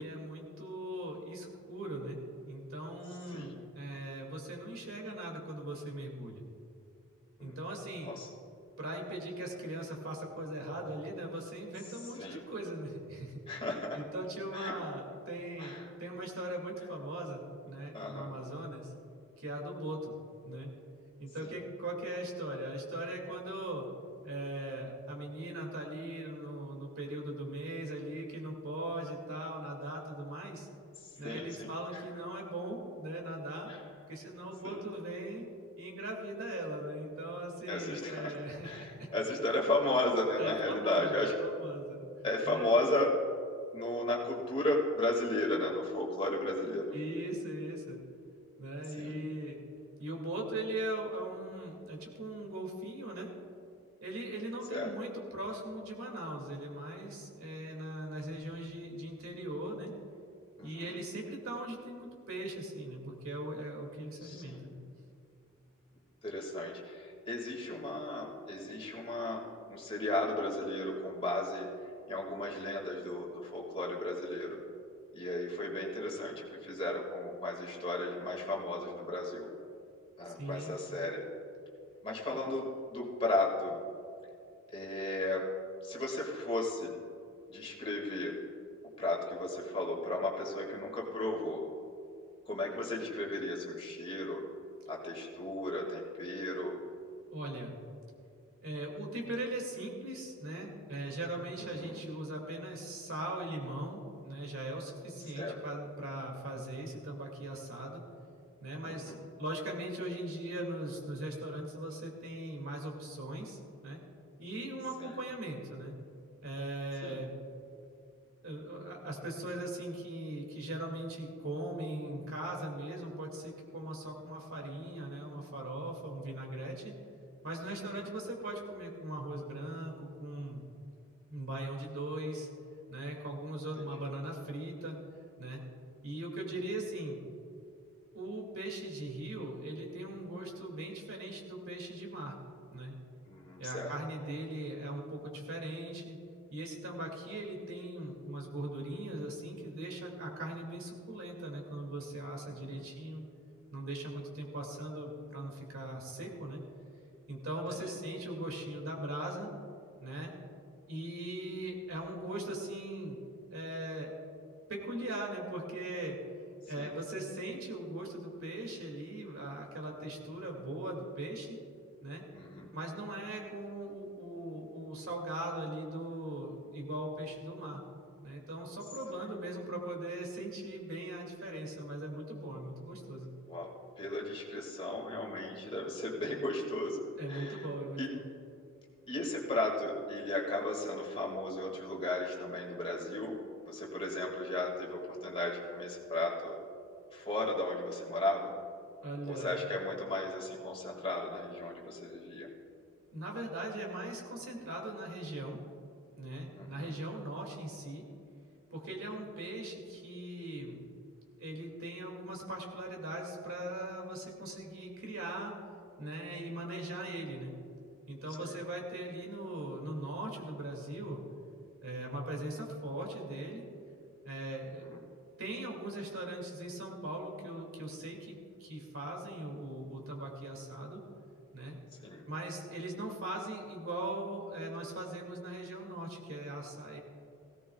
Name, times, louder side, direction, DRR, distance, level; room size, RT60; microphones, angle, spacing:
voice 1, 0.0-2.2 2.5-6.4 7.4-8.1 8.8-13.4 13.9-18.9 19.4-20.1 20.4-20.7 21.2-23.9 24.2-30.7 31.2-33.7 34.1-35.5 35.8-39.1 40.4-42.1 42.4-42.7 46.9-48.0 48.6-49.6 50.0-53.3 54.0-59.9 60.6-64.8 80.2-80.7 97.3-97.7 98.6-108.0 108.6-109.1 109.4-114.0 114.4-116.0 116.4-117.4 118.4-126.9 127.4-130.6 131.3-132.5 132.9-135.0 135.4-135.6 136.0-137.2 138.1-142.4 142.7-143.0 143.6-146.2 146.5-153.2 153.7-156.6 157.3-159.5 160.0-160.4 160.9-163.2 163.5-164.1 164.7-166.2 166.7-171.6 172.0-172.2 172.7-177.8 178.2-183.3 187.2-188.3 199.0-199.5 203.1-205.6 206.2-208.0 208.7-210.8 211.4-215.5 216.0-217.5 218.1-221.2 221.8-223.6 224.2-224.9 225.4-231.0 231.5-231.7 232.3-237.0, right 1 dB, 75° right, 0 dB, 2.3 m, -40 dB
voice 2, 3.3-3.6 7.4-7.6 8.0-8.3 12.2-12.4 13.5-14.0 14.5-14.7 15.6-15.9 17.9-18.3 21.4-21.6 31.2-32.0 33.7-33.8 34.6-34.8 37.7-41.3 42.2-43.1 43.7-46.9 49.0-49.2 54.7-54.9 60.6-61.0 64.2-64.6 66.2-69.4 69.7-71.7 72.1-74.6 75.1-79.5 80.2-81.2 82.0-82.6 82.9-83.8 84.7-85.4 85.8-86.9 87.5-88.3 89.0-91.6 92.5-94.4 94.9-96.8 101.6-102.0 105.4-105.6 108.9-109.2 115.0-115.2 117.0-117.2 127.8-128.1 133.8-133.9 143.3-143.9 152.5-152.9 157.7-157.8 166.8-166.9 172.3-172.7 179.1-179.3 183.5-183.7 184.0-187.0 187.3-187.7 188.0-188.1 189.1-193.4 193.7-196.6 197.1-198.5 199.2-202.5 206.5-206.9 218.4-218.5 224.9-225.0 232.0-232.2, left 2 dB, 25° left, -1 dB, 2.1 m, -35 dB
17.5 x 16.5 x 2.3 m, 2.4 s
head